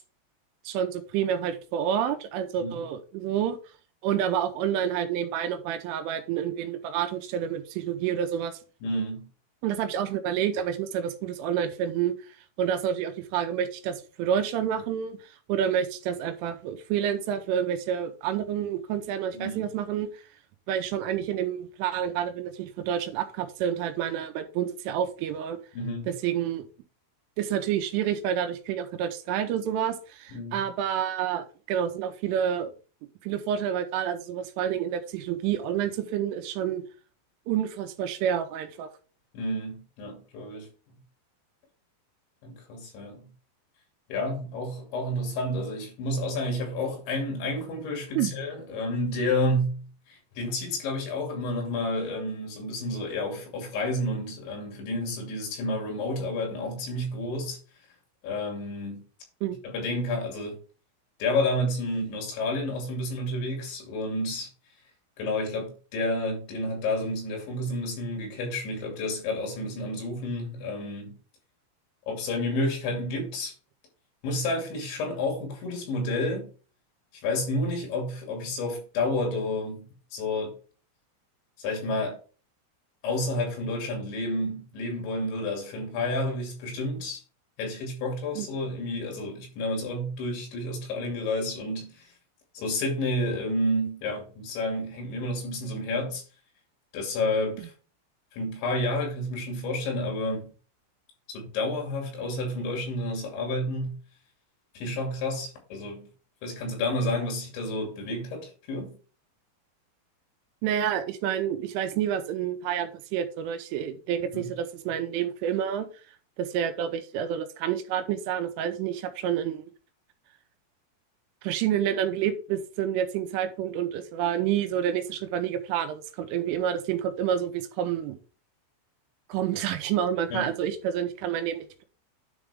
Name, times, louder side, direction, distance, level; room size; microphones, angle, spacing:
voice 1, 0.7-3.6 4.0-8.6 9.6-12.1 12.6-20.2 20.7-25.6 26.2-26.7 27.4-32.7 33.2-36.9 37.5-38.9 48.2-48.3 59.4-59.6 88.4-88.5 110.6-115.9 116.4-119.6 121.4-128.2 129.3-131.8, right 9 dB, 85° right, 3.3 m, -29 dB
voice 2, 8.8-9.3 19.3-19.6 25.7-26.1 30.3-30.6 39.3-40.7 42.4-43.3 44.1-57.6 58.2-59.0 59.6-60.6 61.2-64.5 65.2-71.2 72.1-73.5 74.2-76.5 77.2-79.9 80.1-80.5 81.6-82.2 83.0-87.2 87.6-92.1 92.5-96.2 96.9-97.7 98.3-100.5 101.3-104.0 104.7-106.1 106.4-109.0 114.3-114.5 130.3-130.5, left 1 dB, 70° left, 4.7 m, -30 dB
10.0 x 5.0 x 3.5 m
omnidirectional pair, 5.7 m